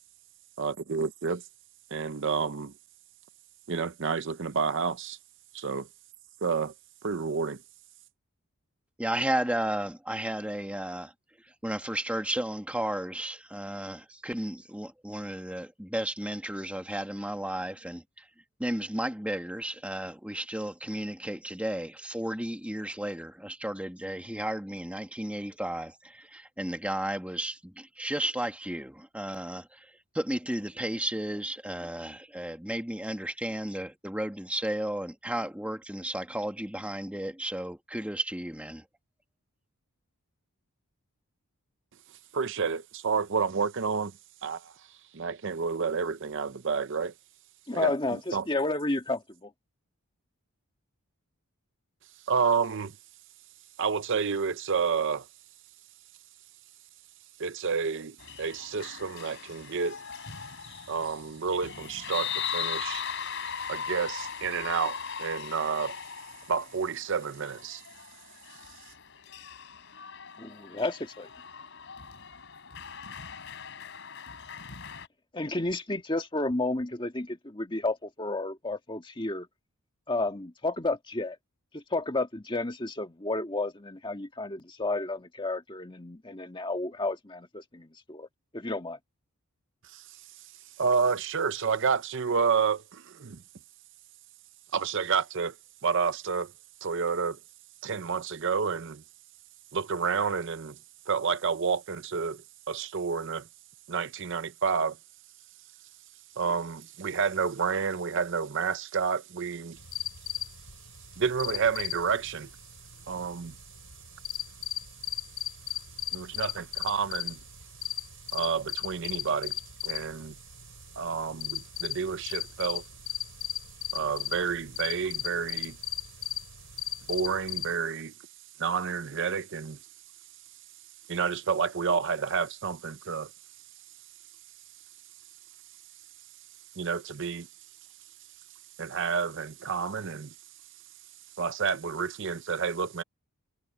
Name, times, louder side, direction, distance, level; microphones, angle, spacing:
voice 1, 0.6-1.4 1.9-2.7 3.7-5.2 5.5-5.9 6.4-6.7 7.0-7.6 42.3-44.1 44.4-44.7 45.1-47.1 47.7-48.5 52.3-52.9 53.8-55.3 57.4-60.0 60.9-63.0 63.7-66.0 66.5-67.8 89.8-90.2 90.8-93.4 94.7-95.5 95.8-96.5 96.8-97.4 97.8-99.0 99.7-100.8 101.1-102.4 102.7-103.4 103.9-105.0 106.4-109.8 111.2-112.5 113.1-113.5 116.1-117.4 118.3-120.3 121.0-122.8 123.9-125.8 127.1-128.1 128.6-129.8 131.1-133.3 136.8-137.5 138.8-140.3 141.4-143.0, right 5 dB, 55° right, 0.6 m, -29 dB
voice 2, 9.0-11.1 11.6-18.0 18.6-29.9 30.1-38.8, right 1 dB, 5° right, 1.8 m, -33 dB
voice 3, 47.7-49.5 70.4-71.3 75.3-79.5 80.1-81.4 81.7-88.3 88.5-89.0, left 2 dB, 20° left, 1.7 m, -32 dB
sound 1, 58.2-75.1, left 7 dB, 55° left, 4.2 m, -39 dB
sound 2, 109.8-127.7, left 13 dB, 80° left, 4.2 m, -37 dB
head